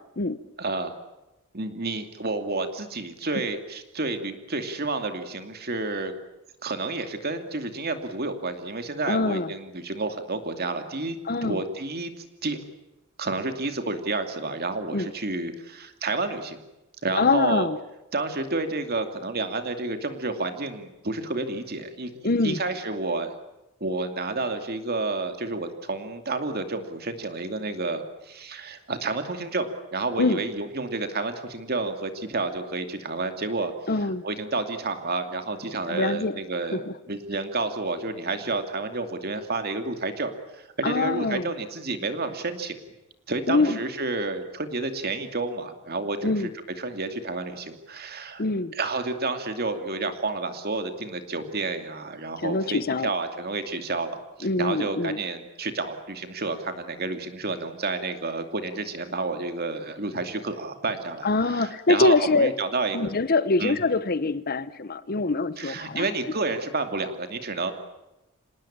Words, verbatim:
嗯，呃，你你我我自己最最旅最失望的旅行是，可能也是跟就是经验不足有关系。因为现在我已嗯，经旅行过很多国家了，第一我嗯，第一第可能是第一次或者第二次吧，然后我是嗯，去台湾旅行，然后啊，当时对这个可能两岸的这个政治环境不是特别理解，一一嗯，开始我我拿到的是一个，就是我从大陆的政府申请了一个那个啊台湾通行证，然后我以为嗯，用用这个台湾通行证和机票就可以去台湾，结果嗯，我已经到机场了，然后机场的了解，那个人告诉我，就是你还需要台湾政府这边发的一个入台证，而且这个入台证哦，你自己没办法申请。所以当时嗯，是春节的前一周嘛，然后我只是准嗯，备春节去台湾旅行，嗯，然后就当时就有一点慌了，把所有的订的酒店呀，然后全都取飞机票消了。啊，全都给取消了，然后就赶嗯嗯紧去找旅行社，看看哪个旅行社能在那个过年之前把我这个入台许可啊办下来，哦，那然这个是后好不容易找到一个，旅行社旅行社嗯，就可以给你办是吗？因为我没有去过台因为湾。你个人是办不了的，你只能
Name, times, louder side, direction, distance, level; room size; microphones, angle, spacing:
voice 1, 0.6-0.9 1.5-6.1 6.6-12.6 13.2-16.6 17.0-17.7 18.1-22.1 22.4-23.3 23.8-29.7 29.9-33.7 34.0-42.8 43.3-46.5 46.8-48.4 48.7-63.1 63.6-63.8 65.6-67.7, right 3 dB, 45° right, 2.6 m, -30 dB
voice 2, 9.0-9.5 11.3-11.6 14.9-15.1 17.2-17.8 22.2-22.6 30.2-30.4 33.9-34.2 35.9-36.3 36.7-36.8 40.8-41.5 43.5-43.8 46.2-46.5 48.4-48.7 52.4-53.1 54.4-55.2 61.2-62.5 62.9-66.1, left 3 dB, 45° left, 0.9 m, -24 dB
26.5 x 19.0 x 8.8 m
head